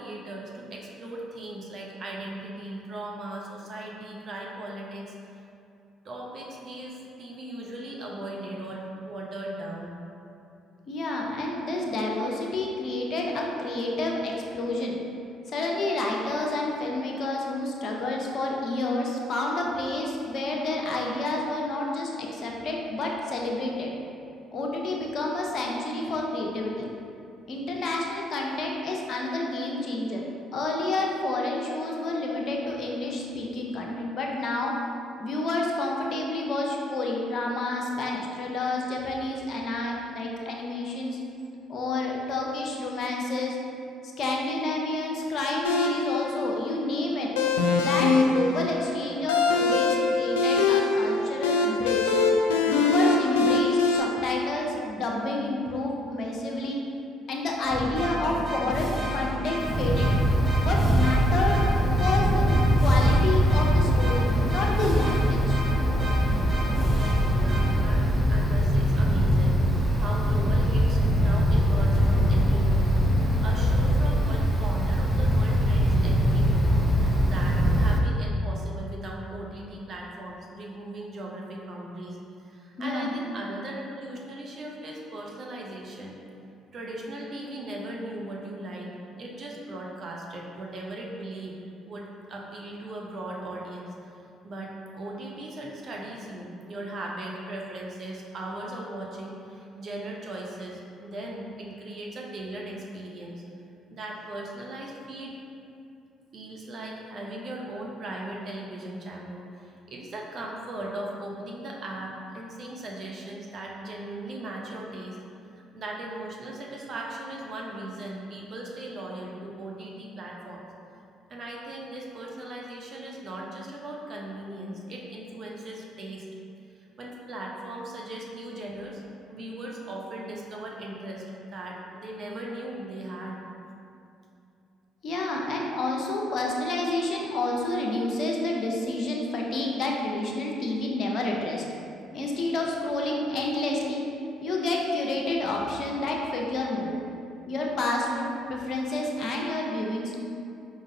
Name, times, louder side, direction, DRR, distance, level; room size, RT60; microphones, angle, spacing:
voice 1, 0.0-5.4 6.0-10.0 67.3-76.8 77.2-82.2 82.4-86.2 86.7-91.6 91.9-94.2 94.4-103.4 103.9-105.4 106.3-115.2 115.5-120.7 121.3-126.3 126.7-129.0 129.3-131.2 131.5-133.4, right 1 dB, 55° right, -2 dB, 0.7 m, -38 dB
voice 2, 10.9-15.0 15.5-23.9 24.5-26.9 27.5-30.2 30.5-34.7 35.2-41.2 41.7-43.6 44.2-47.3 47.8-52.1 52.6-56.8 57.3-60.1 60.6-61.6 62.0-65.6 82.8-83.1 135.0-141.6 142.1-144.0 144.4-147.0 147.4-150.2, left 2 dB, 55° left, -1 dB, 0.7 m, -29 dB
sound 1, 45.6-54.0, left 3 dB, 90° left, 0.3 m, -23 dB
sound 2, 57.6-68.3, equal, 30° right, 1.2 m, -31 dB
Wind, 59.6-78.0, equal, 5° right, 0.7 m, -22 dB
4.7 x 3.9 x 2.7 m, 2.6 s
hypercardioid pair, 55°, 0 cm